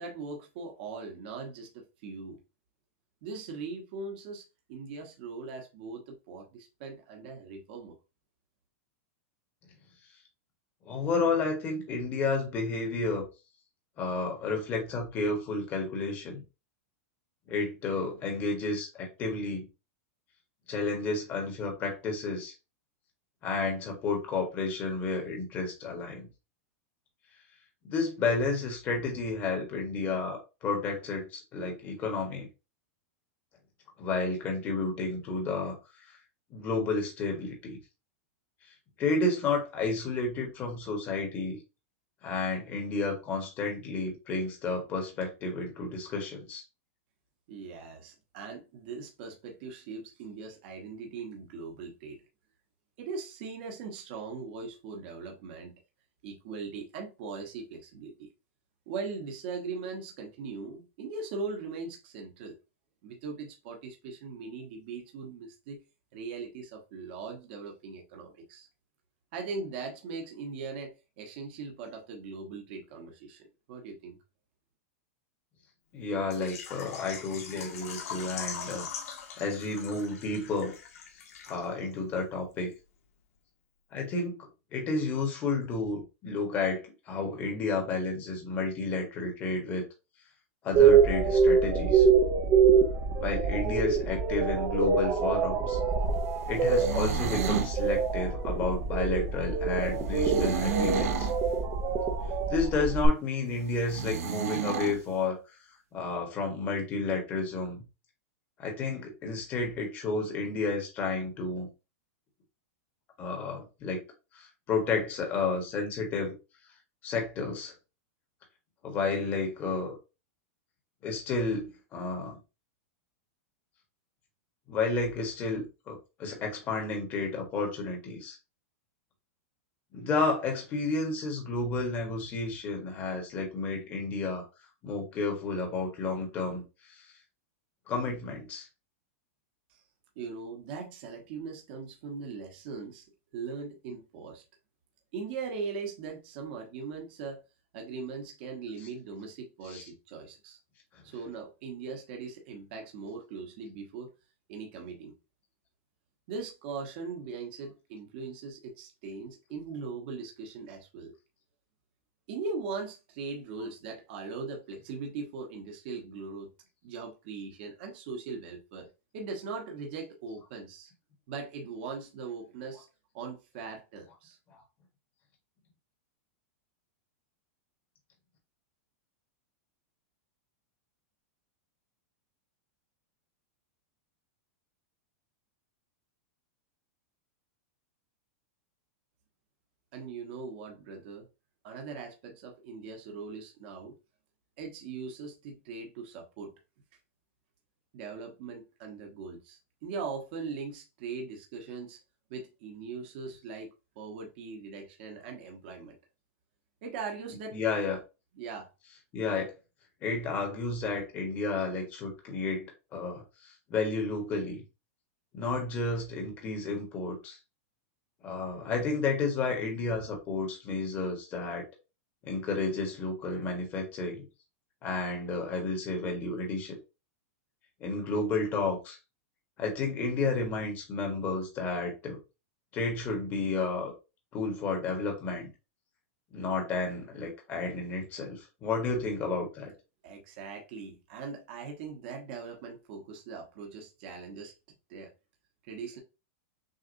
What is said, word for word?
that works for all, not just a few. This reinforces India's role as both a participant and a reformer. Overall, I think India's behavior uh, reflects a careful calculation. It uh, engages actively, challenges unfair practices, and support cooperation where interests align. This balanced strategy help India protect its like economy while contributing to the global stability. Trade is not isolated from society, and India constantly brings the perspective into discussions. Yes, and this perspective shapes India's identity in global trade. It is seen as a strong voice for development, equality, and policy flexibility. While disagreements continue, India's role remains central. Without its participation, many debates would miss the realities of large developing economics. I think that makes India an essential part of the global trade conversation. What do you think? Yeah, like uh, I totally agree with you. And uh, as we move deeper uh, into the topic, I think it is useful to look at how India balances multilateral trade with other trade strategies. While India is active in global forums, it has also become selective about bilateral and regional agreements. This does not mean India is like moving away for uh, from multilateralism. I think instead it shows India is trying to uh, like protect uh, sensitive sectors while like uh, still uh, while like still uh, is expanding trade opportunities. The experiences global negotiation has like made India more careful about long-term commitments. You know, that selectiveness comes from the lessons learned in past. India realized that some arguments, uh, agreements can limit domestic policy choices. So now India studies impacts more closely before any committing. This caution mindset influences its stance in global discussion as well. India wants trade rules that allow the flexibility for industrial growth, job creation, and social welfare. It does not reject opens, but it wants the openness on fair terms. And you know what, brother? Another aspects of India's role is now it uses the trade to support development and the goals. India often links trade discussions with issues like poverty reduction and employment. It argues that, Yeah, yeah, yeah, yeah. It, it argues that India like should create uh, value locally, not just increase imports. Uh, I think that is why India supports measures that encourages local manufacturing and uh, I will say value addition. In global talks, I think India reminds members that trade should be a tool for development, not an like end in itself. What do you think about that? exactly. And I think that development focus the approaches challenges t- t- traditional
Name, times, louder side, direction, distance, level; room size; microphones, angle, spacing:
voice 1, 0.0-2.4 3.2-4.4 4.7-8.0 47.5-52.2 53.0-55.7 56.2-58.3 58.9-62.6 63.0-65.8 66.1-68.7 69.3-74.2 139.7-139.8 140.2-143.1 143.3-144.4 145.1-147.4 147.7-150.6 151.0-154.1 154.5-155.1 156.3-161.1 162.3-166.5 166.8-168.9 169.1-170.9 171.3-172.9 173.1-174.4 189.9-191.3 191.6-193.9 194.6-196.5 197.9-202.0 202.3-206.0 206.8-207.6 208.3-208.7 240.0-244.5 244.9-245.1 245.6-246.0, right 4 dB, 45° right, 1.0 m, -40 dB
voice 2, 10.8-13.3 14.0-16.4 17.5-19.7 20.7-22.5 23.4-26.3 27.8-32.5 34.0-35.8 36.1-36.2 36.5-37.8 39.0-41.6 42.2-46.6 75.9-78.9 79.4-80.8 81.5-82.7 83.9-84.4 84.7-89.8 90.6-92.1 93.2-95.8 96.4-101.3 102.5-105.6 105.9-107.9 108.6-111.7 113.2-114.0 114.3-116.3 117.0-117.7 118.8-120.0 121.0-122.4 124.7-128.4 129.9-134.4 134.8-137.1 137.9-138.7 149.6-149.8 207.3-208.0 208.9-209.5 210.0-214.6 215.3-217.4 218.2-221.6 222.3-224.2 224.8-226.8 227.8-229.0 229.6-232.2 232.7-233.9 234.3-235.5 236.3-239.7, left 3 dB, 20° left, 1.2 m, -31 dB
Water / Liquid, 76.3-81.9 82.2-82.3 82.7-82.8, left 7 dB, 85° left, 1.3 m, -41 dB
sound 1, 90.7-103.1, right 5 dB, 25° right, 0.6 m, -25 dB
sound 2, 96.5-97.8 100.1-101.4 103.9-105.0, right 7 dB, 85° right, 0.7 m, -31 dB
6.4 x 2.4 x 2.6 m
supercardioid pair, 170°, 8 cm